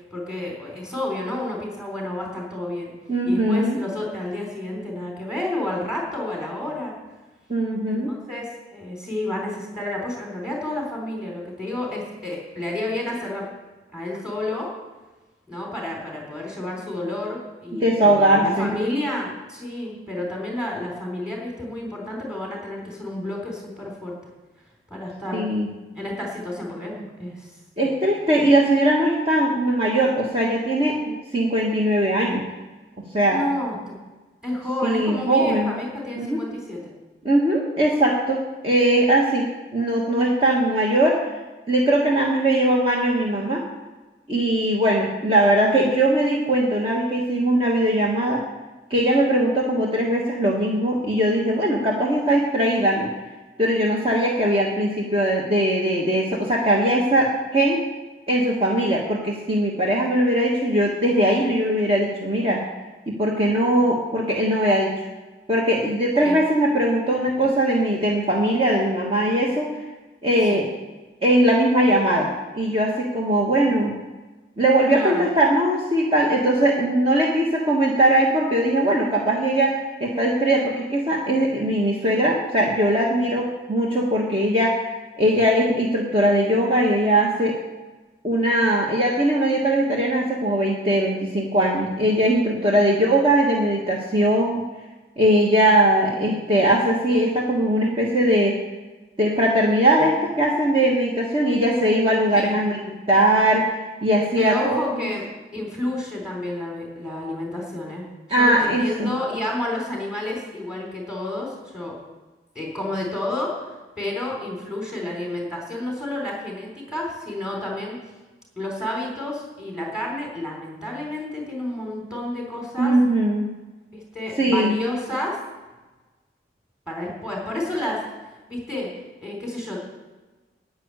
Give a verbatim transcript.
Porque es obvio, ¿no? Uno piensa, bueno, va a estar todo bien. Uh-huh. Y después nosotros, al día siguiente nada que ver, o al rato, o a la hora. Uh-huh. Entonces, eh, sí, va a necesitar el apoyo. En realidad toda la familia, lo que te digo es, eh, le haría bien hacerlo a él solo, ¿no? Para, para poder llevar su dolor. Y desahogarse. La familia, sí, pero también la, la familiar, viste, es muy importante, pero van a tener que ser un bloque súper fuerte para estar sí. en esta situación, porque es... Es triste, y la señora no es tan mayor, o sea, ella tiene cincuenta y nueve años, o sea... No, es joven, sí, es como joven. Mi vieja, mi hija tiene cincuenta y siete. Uh-huh, exacto, eh, así, no, no es tan mayor, le creo que nada más le lleva un año a mi mamá, y bueno, la verdad que yo me di cuenta una vez que hicimos una videollamada, que ella me preguntó como tres veces lo mismo, y yo dije, bueno, capaz está distraída, ¿no? Pero yo no sabía que había al principio de, de, de, de eso, o sea, que había esa gen en su familia, porque si mi pareja me lo hubiera dicho, yo desde ahí yo le hubiera dicho, mira, ¿y por qué no? Porque él no me había dicho, porque de tres veces me preguntó una cosa de mi, de mi familia, de mi mamá y eso, eh, en la misma llamada, y yo así como, bueno, le volví a contestar, no, sí, tal, entonces no le quise comentar a él porque yo dije, bueno, capaz ella está distraída, porque es que esa es mi, mi suegra, o sea, yo la admiro mucho porque ella, ella es instructora de yoga y ella hace una, ella tiene una dieta vegetariana hace como veinte, veinticinco años, ella es instructora de yoga y de meditación, ella este, hace así, está como una especie de, de fraternidad, estas que hacen de meditación, y ella se iba a lugares a meditar, y así ojo que influye también la, la alimentación, ¿eh? Yo ah, entiendo y amo a los animales igual que todos, yo eh, como de todo, pero influye la alimentación, no solo la genética, sino también los hábitos, y la carne lamentablemente tiene un montón de cosas, uh-huh. ¿viste? Sí. Valiosas para después. Por eso las, ¿viste? Eh, qué sé yo,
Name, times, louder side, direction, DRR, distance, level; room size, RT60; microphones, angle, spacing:
voice 1, 0.0-2.9 3.2-6.9 7.9-13.5 13.9-14.7 15.5-17.8 18.1-24.1 24.9-25.5 25.9-27.5 27.8-27.9 33.3-34.0 34.4-36.8 66.2-66.4 67.9-68.0 70.4-70.6 74.9-75.3 92.4-92.7 102.3-102.5 104.4-105.2 105.5-108.0 108.4-112.0 112.5-113.7 114.0-118.0 118.5-122.9 123.9-125.4 126.9-128.0 128.5-128.9 129.2-129.8, left 1 dB, 5° right, -2 dB, 3.6 m, -30 dB
voice 2, 3.1-3.8 7.5-8.1 17.8-18.7 25.3-25.7 27.8-32.4 33.1-33.4 34.8-35.7 36.2-36.4 37.2-41.2 41.7-43.6 44.3-48.4 48.9-53.1 53.6-57.8 58.3-62.6 63.1-65.1 65.5-69.7 70.2-70.7 71.2-73.9 74.6-87.6 88.2-94.6 95.2-98.5 99.2-102.8 103.1-105.1 108.3-109.1 122.8-123.5 124.4-124.7, right 1 dB, 30° right, -2 dB, 1.4 m, -20 dB
10.5 x 7.7 x 9.7 m, 1.2 s
head